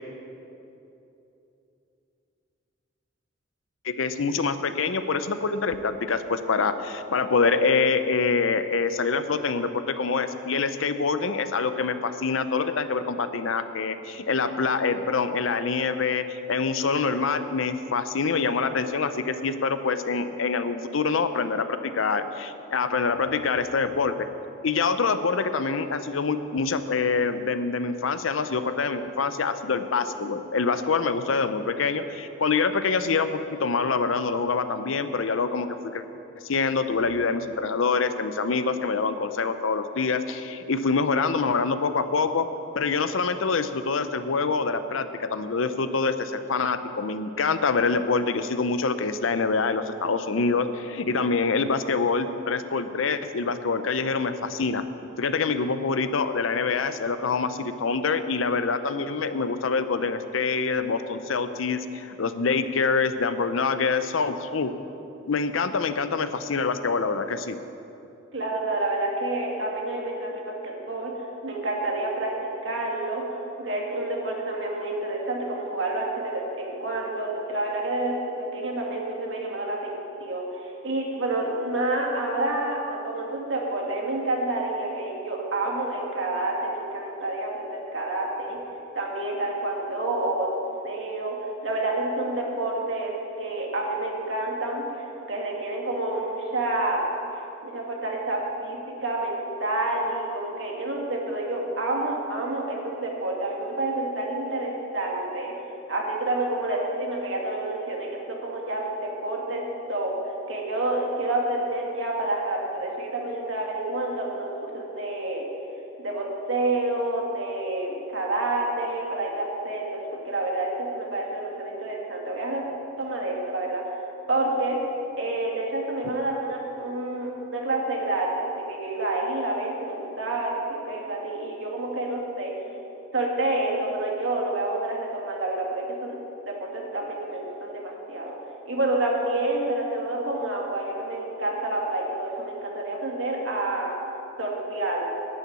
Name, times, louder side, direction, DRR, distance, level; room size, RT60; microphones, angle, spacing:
voice 1, 3.8-24.3 24.6-36.0 36.4-42.5 42.8-54.8 55.2-64.7 65.3-67.6, left 4 dB, 85° left, 11 dB, 0.6 m, -25 dB
voice 2, 68.3-71.2 71.4-72.3 72.6-88.6 88.9-90.5 90.8-91.4 91.6-97.1 97.3-105.5 105.9-110.1 110.5-115.5 116.0-122.6 123.0-123.8 124.3-124.8 125.2-132.5 133.1-136.2 136.4-138.3 138.7-144.0 144.4-145.0, right 2 dB, 70° right, -1 dB, 2.2 m, -28 dB
10.5 x 6.9 x 9.4 m, 2.9 s
head